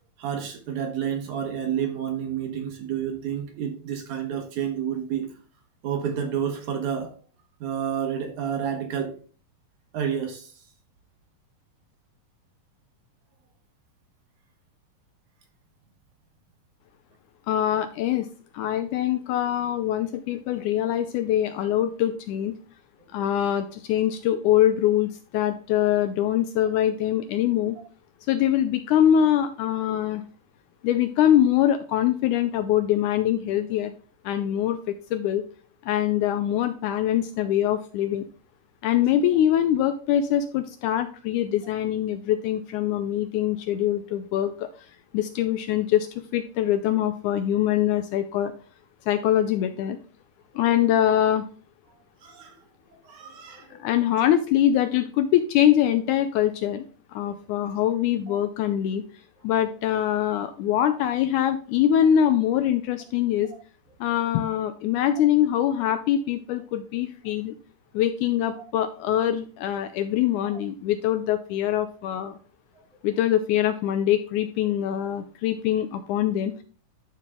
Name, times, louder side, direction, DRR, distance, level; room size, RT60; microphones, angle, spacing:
voice 1, 0.2-5.3 5.8-7.1 7.6-9.2 9.9-10.5 52.2-52.6 53.0-53.8 58.3-58.4 63.4-63.6 68.5-68.6 70.4-70.6, right 8 dB, 65° right, 3 dB, 2.3 m, -30 dB
voice 2, 17.5-18.3 18.5-22.5 23.1-27.8 28.3-30.2 30.8-33.9 34.2-34.8 35.1-35.4 35.8-38.2 38.8-44.7 45.1-48.5 49.1-50.0 50.5-51.5 53.8-56.8 57.1-59.0 59.4-63.5 64.0-67.5 67.9-72.4 73.0-76.6, left 11 dB, 85° left, 9 dB, 1.8 m, -23 dB
12.0 x 3.9 x 3.6 m, 0.41 s
omnidirectional pair, 4.0 m